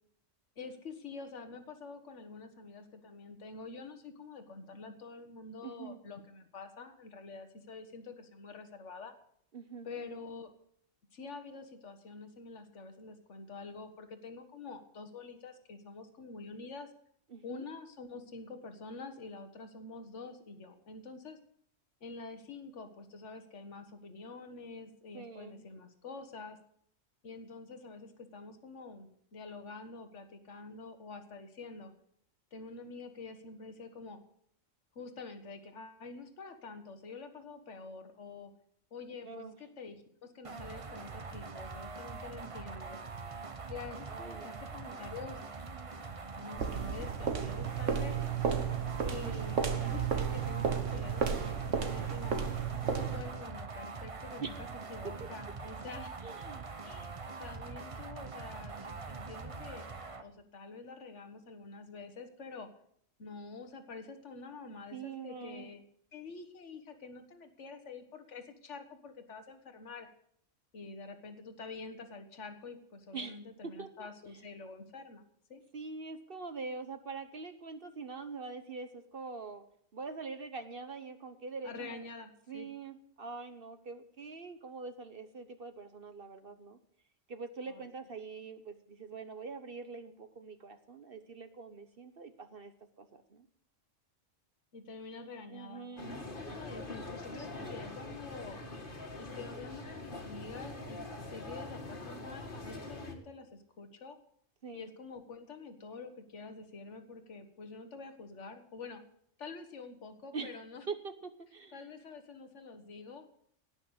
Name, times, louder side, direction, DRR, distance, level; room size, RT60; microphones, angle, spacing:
voice 1, 0.6-9.1 9.8-10.5 11.1-16.9 17.4-21.4 22.0-26.6 27.2-31.9 32.5-34.2 35.0-38.5 38.9-43.0 43.7-45.4 46.4-48.2 49.1-52.4 52.8-56.1 56.8-57.1 57.4-59.9 60.2-62.7 63.2-65.8 66.1-70.1 70.7-75.2 75.5-75.6 81.6-82.7 87.7-87.9 94.7-98.6 99.2-104.2 104.7-109.0 109.4-110.9 111.7-113.3, left 4 dB, 65° left, 7 dB, 1.7 m, -47 dB
voice 2, 5.6-6.0 9.5-9.9 17.3-17.6 25.1-25.7 39.2-39.5 44.1-44.6 49.0-49.6 54.4-54.6 56.2-56.7 64.9-65.7 73.1-73.4 73.6-74.1 75.7-79.6 79.9-82.0 82.5-86.8 87.3-92.7 93.0-93.5 95.5-96.1 104.6-104.9 110.3-110.5 110.9-111.8, right 4 dB, 50° right, 9 dB, 1.1 m, -44 dB
Metal Loop, 40.4-60.2, right 4 dB, 30° right, 0.8 m, -44 dB
sound 1, 46.6-53.4, right 7 dB, 70° right, 1.6 m, -33 dB
sound 2, 96.0-103.2, left 2 dB, 40° left, 2.1 m, -44 dB
18.0 x 6.5 x 8.0 m, 0.67 s
omnidirectional pair, 1.3 m